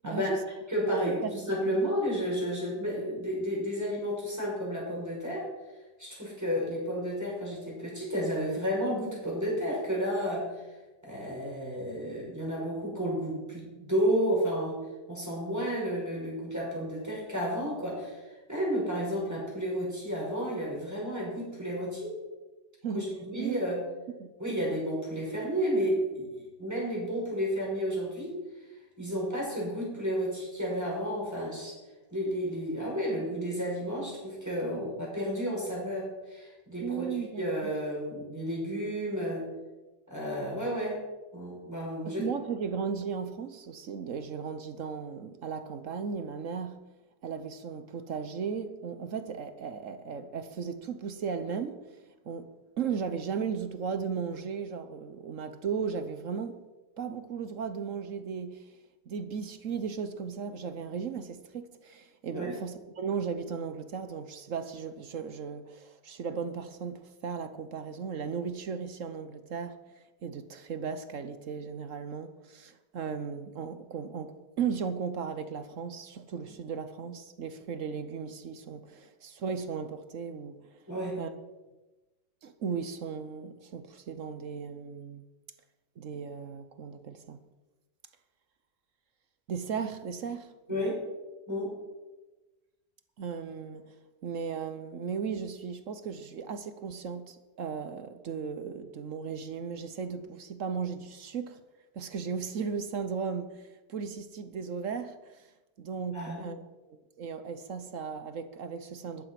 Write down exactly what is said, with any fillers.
Ah bah, Juste que par ex tout simplement, je je je mets des des des aliments tout simples comme la pomme de terre, je trouve que les pommes de terre quand j'étais petite, elles avaient vraiment le goût de pommes de terre, que là, heu, il y en a beaucoup qui ont le goût plus d'eau, enfin, on sent moins le le le goût de la pomme de terre qu'avant, quoi. Même, par exemple, un poulet rôti avant, il y avait vraiment un goût de poulet rôti, qu'aujourd'hui, heu, oui, il y a des bons poulets fermiers, mais i même les bons poulets fermiers aujourd'hui, ils ont pas ce goût de poulet rôti qu'il y avait avant, enfin, ch les les les ah ouais, le goût des aliments, je trouve qu'on a perdu en saveur. Des produits, Oui, bien sûr. heu, des légumes, heu heu, ouais, ouais. Mmh, ben, je Moi, que j'ai grandi en France aussi, de- j'ai grandi dans, à la campagne et ma mère, elle avait son potager. On- en fait, elle, elle- elle- elle faisait tout pousser elle-même. On- J'avais jamais le droit de manger, genre euh, au McDo, j'avais vraiment pas beaucoup le droit de manger des, des biscuits, des choses comme ça. J'avais un régime assez strict. Et bon, ouais. forcément, maintenant j'habite en Angleterre, donc je sais pas si je, je, je, je suis la bonne personne pour faire la comparaison. La nourriture ici en Angleterre et de très basse qualité généralement. Euh, en- en- si on compare avec la France, surtout le sud de la France, les fruits et les légumes ici, ils sont, soit ils sont importés ou, euh, Ouais. ou ils sont, sont poussés dans des, euh, des euh, comment on appelle ça? Des serres, des serres. Oui. Mmh. Euh, mais, euh, mais oui, je suis, je pense que je suis assez consciente euh, de, de mon régime. J'essaye de aussi pas manger du sucre parce que j'ai aussi le syndrome polycystique des ovaires. Donc, Ah. euh, et, et ça, ça, avec, avec ce syndrome.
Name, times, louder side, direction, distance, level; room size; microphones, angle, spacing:
voice 1, 0.0-0.4 0.9-1.3 1.6-1.9 22.8-23.6 24.2-24.3 36.8-37.7 42.0-46.8 47.2-51.8 52.2-52.5 52.8-56.6 57.0-58.7 59.1-69.8 70.2-80.6 81.2-81.3 82.4-85.2 86.0-87.4 89.5-90.8 93.2-93.8 94.2-101.6 101.9-105.5 105.8-109.2, right 6 dB, 55° right, 1.0 m, -36 dB
voice 2, 0.7-5.5 6.0-10.6 11.0-14.8 15.1-18.2 18.5-22.2 22.9-23.8 24.4-26.3 26.6-28.4 29.0-31.7 32.1-37.1 37.4-39.5 40.1-41.0 41.3-42.2 62.3-62.6 80.9-81.2 90.7-91.0 91.5-91.7 106.1-106.4, equal, 10° right, 6.3 m, -32 dB
14.5 x 11.5 x 5.9 m
omnidirectional pair, 1.9 m